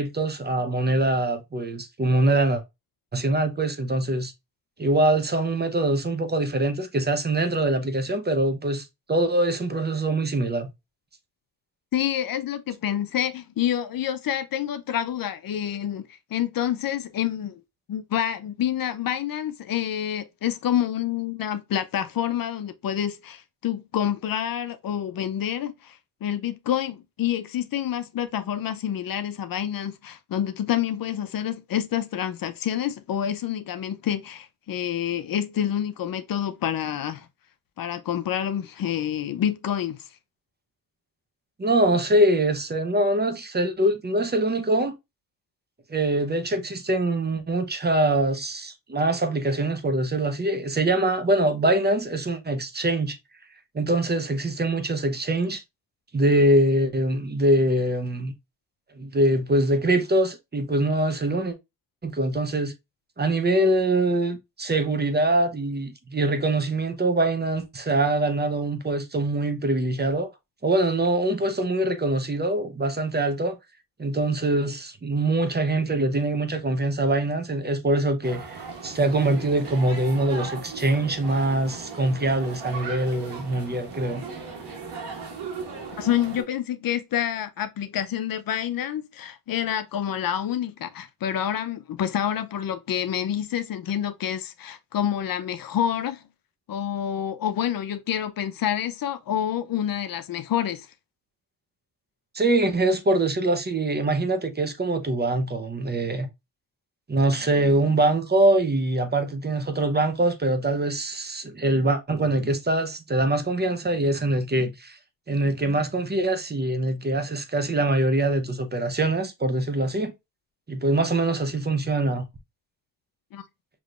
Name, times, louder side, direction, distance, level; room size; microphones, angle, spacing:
voice 1, 0.0-2.6 3.1-4.3 4.8-10.7 41.6-44.9 45.9-53.2 53.7-55.6 56.1-58.3 59.0-61.5 62.0-62.7 63.2-70.3 70.6-73.6 74.0-84.2 102.3-106.3 107.1-115.0 115.3-120.1 120.7-122.3, right 1 dB, 25° right, 0.8 m, -23 dB
voice 2, 11.9-17.6 17.9-37.3 37.8-40.0 86.0-96.2 96.7-100.9 123.3-123.4, left 10 dB, 60° left, 0.6 m, -28 dB
sound 1, 78.2-86.4, right 4 dB, 90° right, 1.7 m, -37 dB
4.9 x 3.0 x 2.4 m
cardioid pair, 70°, 40 cm